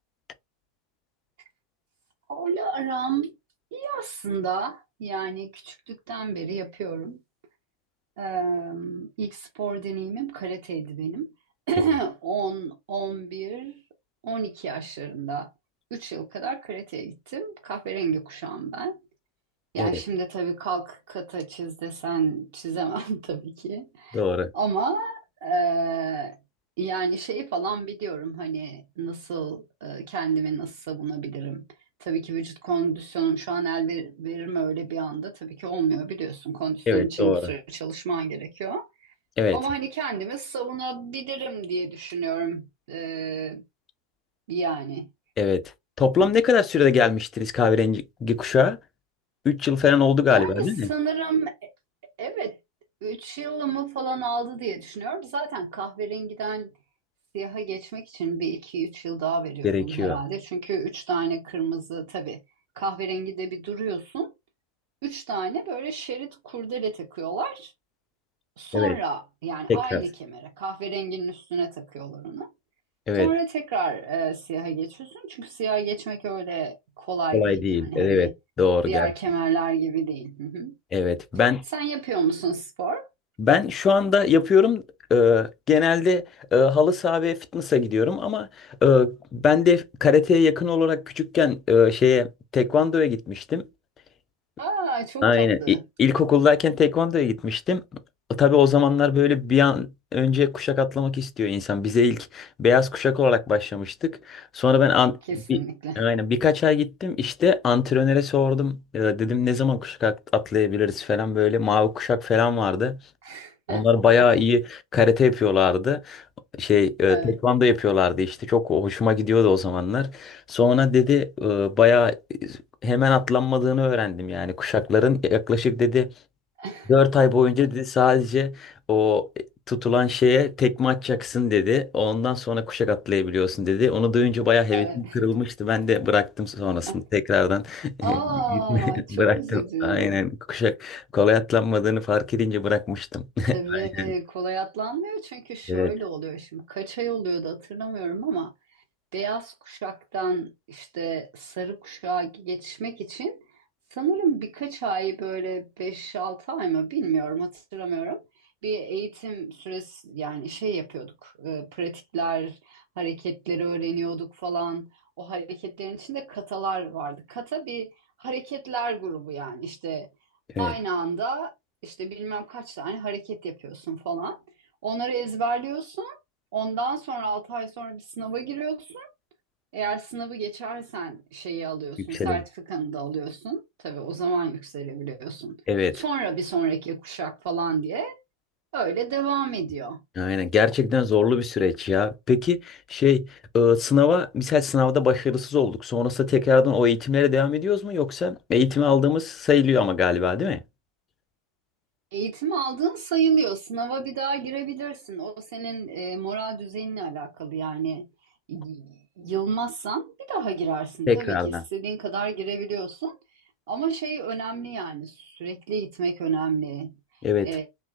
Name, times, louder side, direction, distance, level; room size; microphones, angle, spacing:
voice 1, 2.3-3.3 3.7-7.2 8.2-11.3 11.7-13.8 14.2-15.5 15.9-19.0 19.7-24.2 24.5-26.4 26.8-31.6 32.0-39.1 39.5-43.6 44.5-45.1 50.3-51.5 52.2-52.6 53.0-56.7 57.3-62.4 62.8-64.3 65.0-67.7 68.6-72.5 73.2-78.3 78.9-80.7 81.7-83.1 94.6-95.8 105.3-106.0 113.2-113.9 117.1-117.4 126.6-126.9 134.7-135.2 136.9-137.0 138.0-140.2 143.5-148.5 149.1-153.4 153.9-158.2 158.6-164.9 165.2-167.9 168.2-170.1 170.6-171.5 171.8-174.4 174.8-176.2 176.5-179.1 179.7-185.6 185.9-188.2 188.7-190.0 202.1-208.0 208.5-213.2 213.7-216.9 217.4-217.7, right 5 dB, 55° right, 0.4 m, -29 dB
voice 2, 24.1-24.5 36.9-37.5 39.4-39.6 45.4-45.6 46.0-48.8 49.4-50.9 59.6-60.2 68.7-68.9 69.7-70.0 73.1-73.3 77.3-78.3 78.6-79.1 80.9-81.6 83.4-84.8 85.1-86.2 86.5-93.7 95.2-98.0 98.3-105.2 105.5-105.6 106.0-113.0 113.7-116.2 116.6-126.1 126.9-129.3 129.7-138.2 138.5-144.1 145.7-145.9 170.6-170.7 182.1-182.4 185.7-186.0 190.2-200.6 211.1-211.6 217.2-217.5, left 6 dB, 25° left, 0.3 m, -21 dB
2.9 x 2.2 x 2.3 m
figure-of-eight pair, 90°, 0 cm